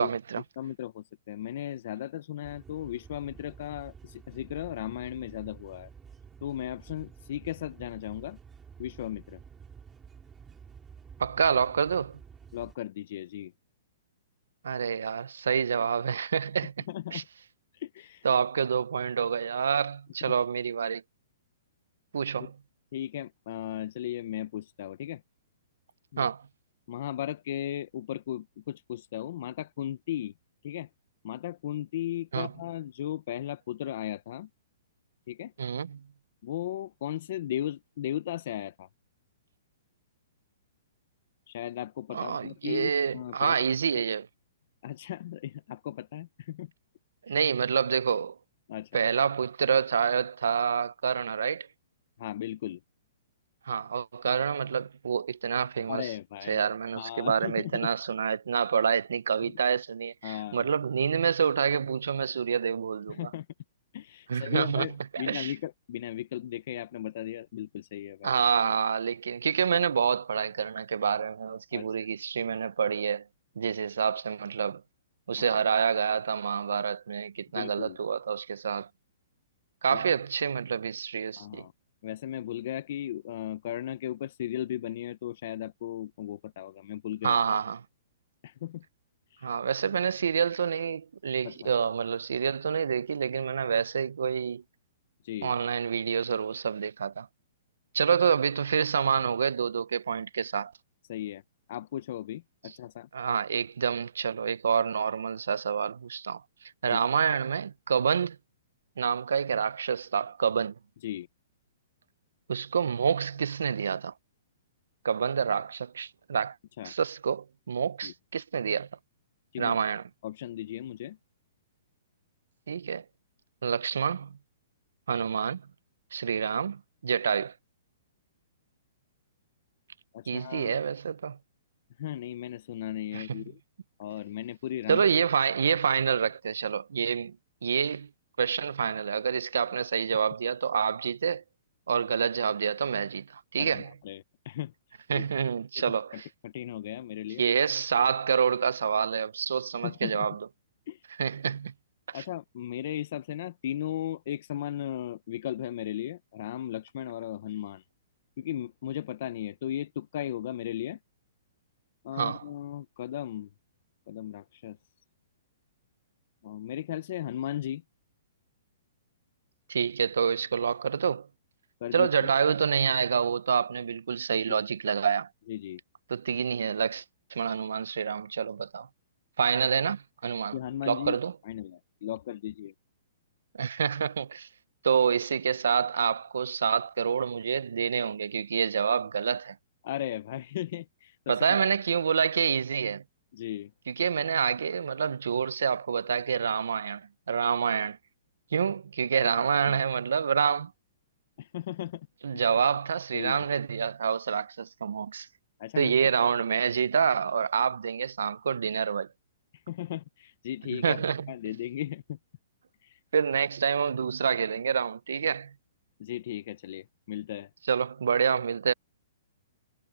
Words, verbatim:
विश्वामित्र। विश्वामित्र हो सकता है, मैंने ज्यादातर सुना है तो विश्वामित्र का जिक्र रामायण में ज्यादा हुआ है, तो मैं ऑप्शन सी के साथ जाना चाहूंगा, विश्वामित्र। पक्का लॉक कर दो। लॉक कर दीजिए जी। अरे यार सही जवाब है। तो आपके दो पॉइंट हो गए यार। चलो अब मेरी बारी, पूछो। ठीक है, अ, चलिए मैं पूछता हूँ, ठीक है। हाँ। महाभारत के ऊपर कु, कुछ पूछता हूँ। माता कुंती, ठीक है, माता कुंती का हाँ। जो पहला पुत्र आया था, ठीक है, हम्म। वो कौन से देव देवता से आया था? शायद आपको पता हाँ होगा कि ये अ, हाँ पहले। इजी है ये। अच्छा, आपको पता है? नहीं मतलब देखो, अच्छा। पहला पुत्र शायद था कर्ण, राइट। हाँ बिल्कुल। हाँ, और कर्ण मतलब वो इतना फेमस अरे भाई। है यार, मैंने उसके हाँ। बारे में इतना सुना, इतना पढ़ा, इतनी कविताएं सुनी है। हाँ। मतलब नींद में से उठा के पूछो, मैं सूर्यदेव बोल दूंगा। सही है भाई, बिना विकल्प बिना विकल्प देखे ही आपने बता दिया, बिल्कुल सही है भाई। हाँ लेकिन क्योंकि मैंने बहुत पढ़ा है कर्ण के बारे में, उसकी पूरी अच्छा। हिस्ट्री मैंने पढ़ी है। जिस हिसाब से मतलब उसे हाँ हराया गया था महाभारत में, कितना बिल्कुल। गलत हुआ था उसके साथ। काफी वैसे अच्छे मतलब हिस्ट्री है उसकी। हाँ, वैसे मैं भूल गया कि अ, कर्ण के ऊपर सीरियल भी बनी है, तो शायद आपको वो पता होगा, मैं भूल गया हाँ हाँ हाँ। था। हाँ वैसे मैंने सीरियल तो नहीं लिखी, अच्छा। अ, मतलब सीरियल तो नहीं देखी, लेकिन मैंने वैसे ही कोई जी। ऑनलाइन वीडियोस और वो सब देखा था। चलो तो अभी तो फिर समान हो गए दो दो के पॉइंट के साथ। सही है, आप पूछो अभी अच्छा सा। हाँ एकदम। चलो एक और नॉर्मल सा सवाल पूछता हूँ। जी। रामायण में कबंध नाम का एक राक्षस था, कबंध। जी। उसको मोक्ष किसने दिया था? कबंध राक्षस अच्छा। राक्षस को मोक्ष जी। किसने दिया था ठीक है, रामायण में? ऑप्शन दीजिए मुझे। ठीक है। लक्ष्मण, हनुमान, श्री राम, जटायु। अच्छा। इजी है वैसे तो। हाँ नहीं, मैंने सुना नहीं है पूरी, और मैंने पूरी चलो रामायण। ये फाइ, ये फाइनल रखते हैं, चलो ये ये क्वेश्चन फाइनल है। अगर इसका आपने सही जवाब दिया तो आप जीते, और गलत जवाब दिया तो मैं जीता, ठीक अरे है। बाप रे। ये ये तो चलो, कठि- कठिन हो गया मेरे लिए। ये है सात करोड़ का सवाल है, अब सोच समझ के जवाब दो। अच्छा, मेरे हिसाब से ना तीनों एक समान अ, विकल्प है मेरे लिए, राम लक्ष्मण और हनुमान, क्योंकि म- मुझे पता नहीं है, तो ये तुक्का ही होगा मेरे लिए। अ, हाँ कदम कदम राक्षस, अ, मेरे ख्याल से हनुमान जी। ठीक है, तो इसको लॉक कर दो। कर चलो दीजिए। जटायु तो नहीं आएगा, वो तो आपने बिल्कुल सही लॉजिक लगाया। जी जी। तो तीन ही है, लक्ष्मण हनुमान श्री राम। चलो बताओ, फाइनल है ना? ये हनुमान हनुमान लॉक जी कर दो। फाइनल है, लॉक कर दीजिए। तो इसी के साथ आपको सात करोड़ मुझे देने होंगे, क्योंकि ये जवाब गलत है। अरे भाई। तो पता है सही। मैंने क्यों बोला कि इजी है? जी। क्योंकि मैंने आगे मतलब जोर से आपको बताया कि रामायण, रामायण। क्यों? क्योंकि रामायण है मतलब राम। तो जवाब था श्री सही राम है। ने दिया था उस राक्षस का मोक्ष। अच्छा, तो ये मैं राउंड मैं जीता, और आप देंगे शाम को डिनर जी ठीक है, वाली। पक्का दे देंगे। फिर नेक्स्ट टाइम हम दूसरा खेलेंगे राउंड, ठीक है। जी ठीक है, चलिए मिलता है। चलो बढ़िया, मिलते हैं।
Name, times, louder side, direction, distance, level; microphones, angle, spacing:
voice 1, 0.0-0.4 11.2-12.2 14.6-16.7 17.1-17.2 18.2-21.0 22.1-22.5 26.2-26.4 32.3-32.5 35.6-36.0 42.1-44.3 47.3-48.4 48.9-51.7 53.7-56.1 56.5-63.3 64.3-64.9 65.1-65.5 68.2-73.2 73.6-74.8 75.3-78.9 79.8-81.6 87.2-87.8 89.4-94.6 95.4-97.3 97.9-100.7 103.1-106.4 106.8-108.4 109.0-110.7 112.5-114.1 115.0-116.6 116.8-118.9 119.6-120.0 122.7-123.0 123.6-124.4 125.1-125.6 126.1-127.5 130.3-131.4 133.1-133.4 134.9-137.4 137.6-138.1 138.4-141.4 141.9-143.9 145.1-146.3 147.4-150.4 151.2-151.7 152.1-152.2 162.2-162.4 169.7-171.3 171.9-175.3 176.1-177.0 177.3-178.9 179.4-180.5 180.9-181.3 183.6-184.5 184.8-189.6 191.3-193.0 193.9-198.0 198.5-200.7 202.2-205.3 205.8-209.1 210.7-211.3 213.1-215.5 217.7-218.7, right 7 dB, 85° right, 0.6 m, -27 dB
voice 2, 0.6-5.9 6.4-8.4 8.8-9.4 12.5-13.5 16.9-17.2 17.7-18.3 22.9-25.2 26.1-26.3 26.9-30.3 30.6-30.9 31.2-34.5 35.3-35.5 36.4-38.9 41.5-43.6 43.9-44.0 44.8-46.7 47.3-47.4 48.7-49.0 52.2-52.8 55.9-56.6 57.0-57.9 59.4-59.6 60.2-60.7 63.1-63.5 63.9-68.3 71.7-71.9 77.6-78.0 79.9-80.0 81.4-81.7 82.0-87.4 88.4-88.8 89.3-89.5 91.4-91.7 95.2-95.5 101.1-101.4 101.7-103.1 106.9-107.0 111.0-111.3 116.8-116.9 118.0-118.1 119.5-119.8 120.2-121.2 130.1-130.8 132.0-133.6 134.0-135.0 143.6-144.7 145.1-145.3 145.8-147.5 149.8-150.3 150.9-151.0 152.1-157.8 158.4-161.0 162.0-163.5 164.1-164.8 166.4-167.8 171.8-172.3 174.5-174.6 175.5-175.8 180.5-181.2 181.4-182.7 189.8-191.6 193.3-193.7 199.2-199.4 199.7-199.8 201.4-202.1 203.1-203.5 205.6-206.1 209.5-212.2 212.8-213.0 216.0-217.5, left 12 dB, 55° left, 0.9 m, -36 dB
sound 1, 2.4-12.8, right 6 dB, 15° right, 3.7 m, -51 dB
hypercardioid pair, 150°, 0 cm